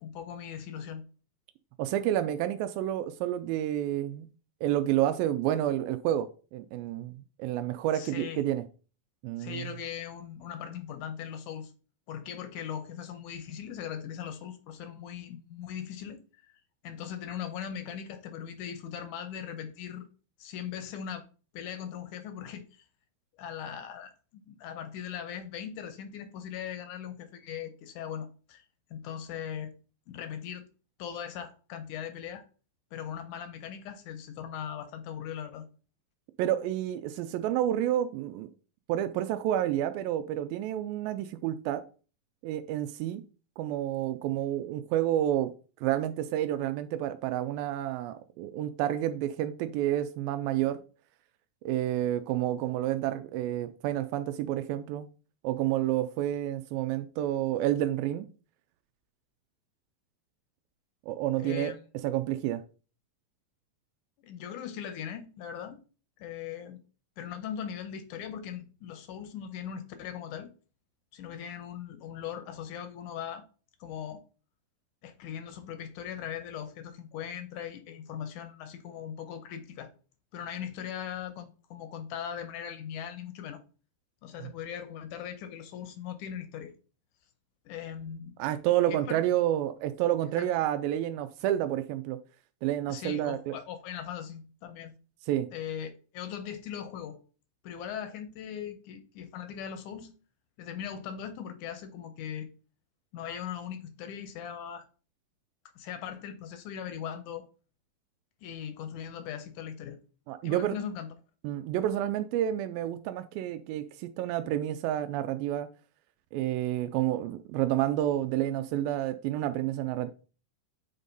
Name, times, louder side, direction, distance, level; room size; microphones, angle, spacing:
voice 1, 0.0-1.0 7.9-8.4 9.4-11.7 12.1-20.0 20.4-21.2 21.5-22.9 23.4-28.6 28.9-29.7 30.1-30.6 31.0-32.4 32.9-35.7 61.4-61.9 64.2-65.8 66.2-66.8 67.2-70.5 71.1-73.4 73.8-74.2 75.0-79.9 80.3-83.6 84.2-86.7 87.7-88.6 88.9-89.2 90.4-90.5 92.9-94.9 95.5-97.2 97.6-100.1 100.6-102.5 103.1-104.9 105.7-107.4 108.4-110.0 110.4-111.1, left 8 dB, 75° left, 2.0 m, -39 dB
voice 2, 1.8-4.3 4.6-7.1 7.4-8.6 9.2-9.7 36.4-38.5 38.9-41.8 42.4-43.2 43.6-45.5 45.8-50.8 51.7-55.1 55.4-58.3 61.1-61.7 62.0-62.6 84.4-84.5 88.4-92.2 92.6-93.6 95.3-95.5 110.3-110.8 111.4-115.7 116.3-120.1, right 12 dB, 85° right, 2.3 m, -29 dB
9.0 x 3.7 x 3.9 m
omnidirectional pair, 4.1 m